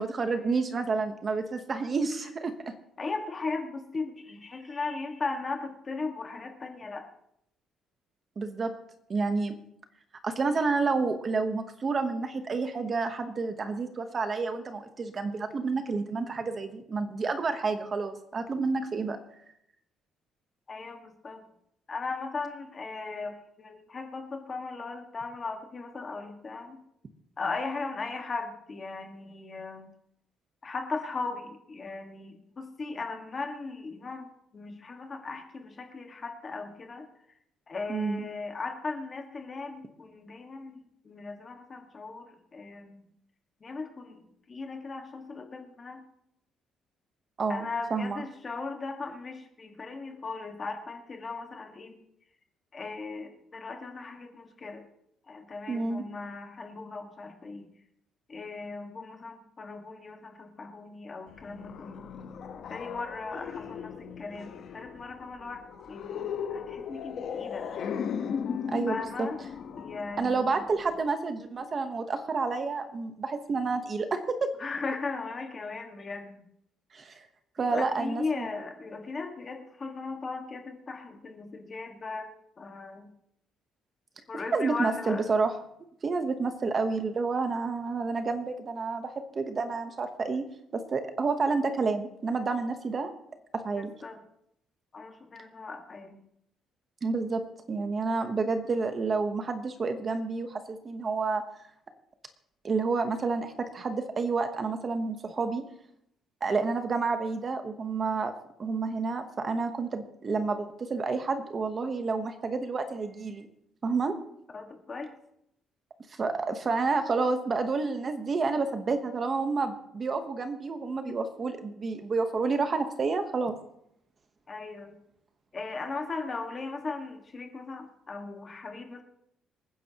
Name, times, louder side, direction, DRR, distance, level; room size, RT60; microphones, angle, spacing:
voice 1, 0.0-2.7 8.4-8.7 9.1-9.6 10.2-19.2 37.9-38.3 47.4-48.2 55.7-56.0 68.7-69.3 70.2-74.5 76.9-77.3 77.6-78.5 84.5-85.6 86.0-90.4 90.7-93.1 93.5-93.9 97.0-101.4 102.6-105.6 106.4-108.3 108.6-113.5 113.8-114.2 116.1-123.6, right 4 dB, 30° right, 8 dB, 1.0 m, -29 dB
voice 2, 3.0-7.1 20.7-21.4 21.9-26.8 27.4-29.9 30.6-34.3 34.5-37.1 37.7-40.8 41.0-43.1 43.6-44.2 44.5-46.0 47.5-52.0 52.7-54.8 55.3-57.7 58.3-62.1 62.7-67.7 68.9-69.4 69.7-70.6 74.6-76.4 77.7-82.3 82.6-83.1 84.3-85.2 93.8-94.2 94.9-96.2 114.5-115.1 124.5-124.9 125.5-129.0, left 3 dB, 30° left, 4 dB, 1.6 m, -37 dB
sound 1, 61.3-71.0, left 7 dB, 50° left, 1.0 m, -37 dB
26.5 x 10.0 x 2.9 m, 0.76 s
cardioid pair, 155°, 0 cm